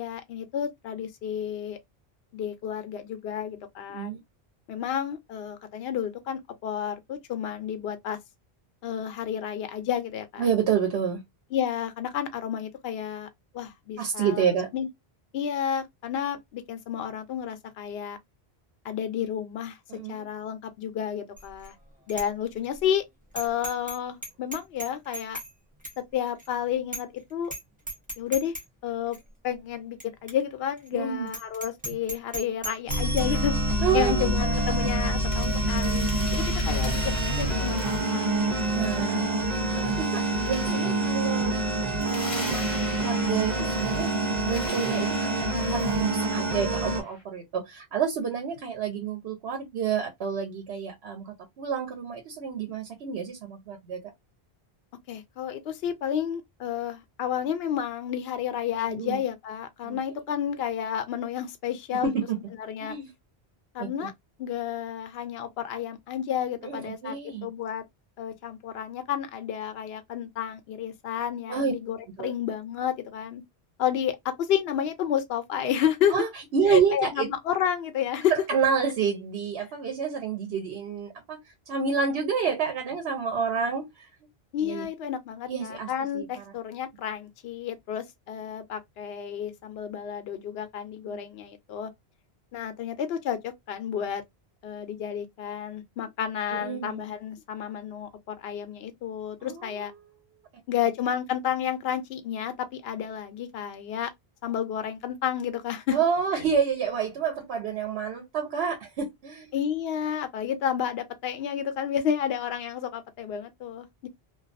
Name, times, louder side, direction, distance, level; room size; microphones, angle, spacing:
voice 1, 0.0-1.8 2.3-4.2 4.7-8.2 8.8-10.5 11.5-13.3 13.5-14.5 14.7-14.9 15.3-18.2 18.8-19.8 20.1-21.7 22.1-23.0 23.3-25.4 26.0-27.5 28.2-28.5 28.8-29.2 29.4-38.4 55.1-62.1 62.7-62.9 63.7-64.1 64.4-67.8 68.2-73.4 73.8-76.1 76.7-78.3 84.5-91.9 92.5-94.2 94.6-99.9 100.7-104.1 104.4-106.0 106.3-106.4 109.5-114.1, left 9 dB, 75° left, 0.8 m, -31 dB
voice 2, 3.9-4.2 10.4-11.2 14.0-14.7 19.9-20.2 30.9-31.3 33.8-34.4 36.4-36.5 38.7-39.3 39.7-41.6 42.0-44.1 44.4-54.1 58.9-59.2 59.8-60.0 62.0-62.4 62.8-63.1 63.8-64.1 66.6-67.5 71.5-71.7 72.2-72.3 76.1-77.3 78.3-81.4 81.7-83.9 84.6-84.9 85.5-86.4 91.0-91.2 96.5-97.0 99.4-99.6 105.9-109.5, right 7 dB, 85° right, 0.9 m, -29 dB
Bicycle bell, 21.4-21.7 22.1-22.3 22.6-22.7 23.4-24.0 24.2-25.5 25.8-26.0 26.4-26.5 26.9-27.2 27.4-27.6 27.9-28.6 29.1-29.2 30.0-30.1 30.3-30.4 30.8-30.9 31.3-33.2, right 1 dB, 10° right, 0.7 m, -36 dB
sound 1, 32.9-47.0, right 1 dB, 45° right, 0.7 m, -26 dB
sound 2, 35.3-47.2, left 2 dB, 35° left, 0.9 m, -41 dB
2.3 x 2.3 x 2.5 m
omnidirectional pair, 1.1 m